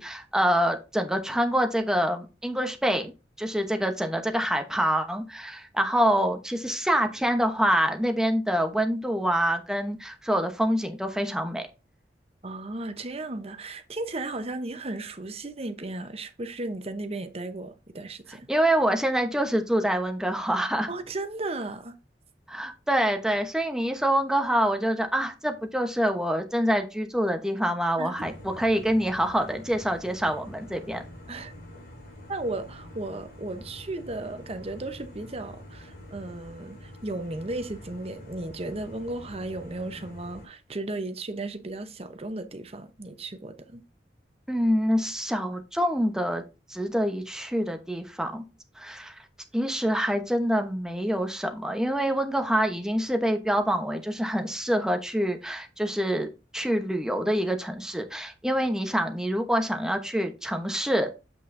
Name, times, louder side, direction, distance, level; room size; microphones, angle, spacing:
voice 1, 0.0-3.1 3.4-11.7 18.5-20.9 22.5-31.0 44.5-46.4 46.7-48.4 48.8-49.1 49.5-56.3 56.5-61.1, equal, 5° right, 1.0 m, -26 dB
voice 2, 12.4-18.5 20.9-21.9 28.0-28.1 31.3-31.5 32.3-43.8, right 2 dB, 35° right, 0.8 m, -35 dB
sound 1, 28.2-40.5, left 1 dB, 55° left, 2.7 m, -46 dB
8.0 x 6.1 x 2.6 m
head